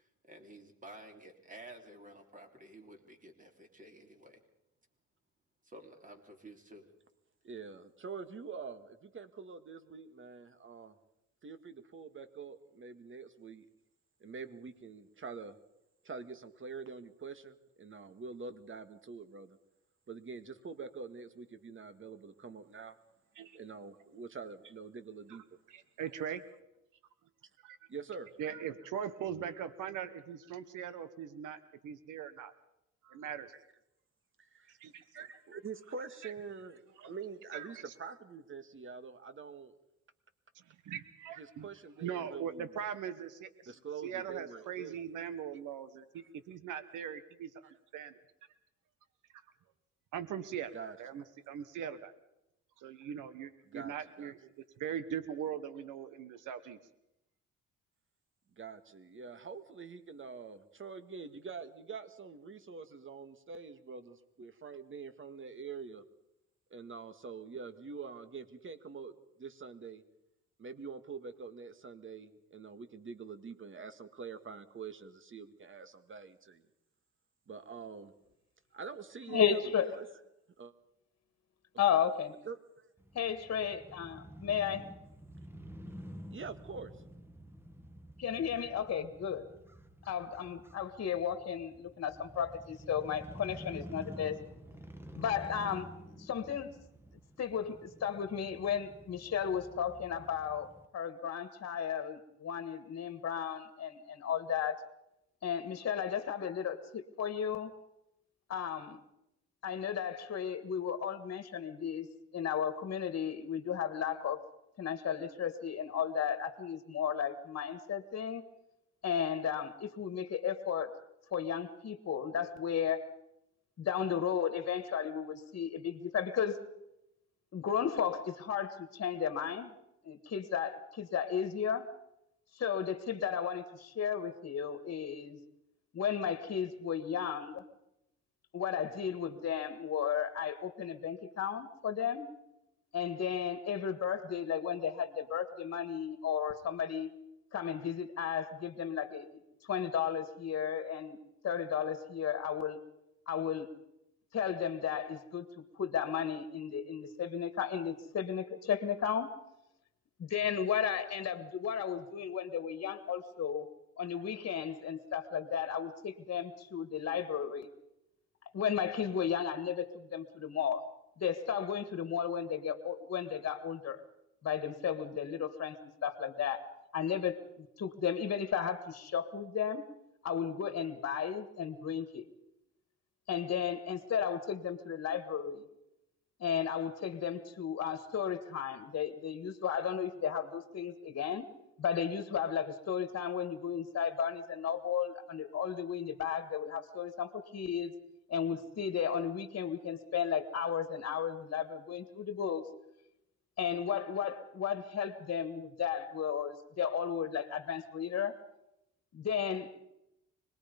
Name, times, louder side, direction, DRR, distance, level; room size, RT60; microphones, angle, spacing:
voice 1, 0.0-4.4 5.6-6.9, right 1 dB, 25° right, 4 dB, 4.2 m, -52 dB
voice 2, 7.4-10.9 11.4-13.7 14.2-15.6 16.0-19.6 20.1-23.0 23.5-25.6 27.9-28.3 34.4-34.7 35.1-39.7 41.4-42.7 43.6-45.0 50.7-51.0 53.7-54.3 58.6-66.0 66.7-69.1 69.4-70.0 70.6-76.6 77.5-78.1 78.7-79.6 79.9-80.1 80.6-80.7 82.4-82.6 86.3-86.9, right 5 dB, 40° right, 11 dB, 2.0 m, -45 dB
voice 3, 25.7-26.4 27.6-27.8 28.4-32.5 33.0-33.5 34.7-35.3 36.2-36.3 37.0-37.1 37.5-37.9 40.5-41.7 42.0-43.7 44.0-47.5 47.9-48.1 50.1-52.1 52.8-54.5 54.8-56.8, right 9 dB, 85° right, 13 dB, 1.4 m, -41 dB
voice 4, 79.3-79.9 81.8-82.3 83.1-84.9 88.2-89.4 90.0-94.4 95.2-95.9 96.2-96.7 97.4-104.8 105.4-107.7 108.5-109.0 109.6-112.1 112.3-114.4 114.8-118.4 119.0-120.9 121.3-123.0 123.8-126.6 127.5-129.7 130.0-131.9 132.5-135.4 135.9-137.6 138.5-142.3 142.9-147.1 147.5-149.4 149.7-151.2 151.4-152.8 153.3-153.7 154.3-155.5 155.7-159.3 160.2-163.7 164.0-167.7 168.5-170.8 171.2-174.0 174.4-176.7 176.9-179.9 180.2-182.2 183.3-185.7 186.4-191.5 191.8-197.9 198.3-202.6 203.6-208.3 209.1-209.7, left 8 dB, 55° left, 10 dB, 1.7 m, -34 dB
Crow / Motorcycle, 83.0-100.9, equal, 10° right, 1.9 m, -50 dB
25.5 x 20.5 x 5.3 m, 0.85 s
cardioid pair, 90°, 30 cm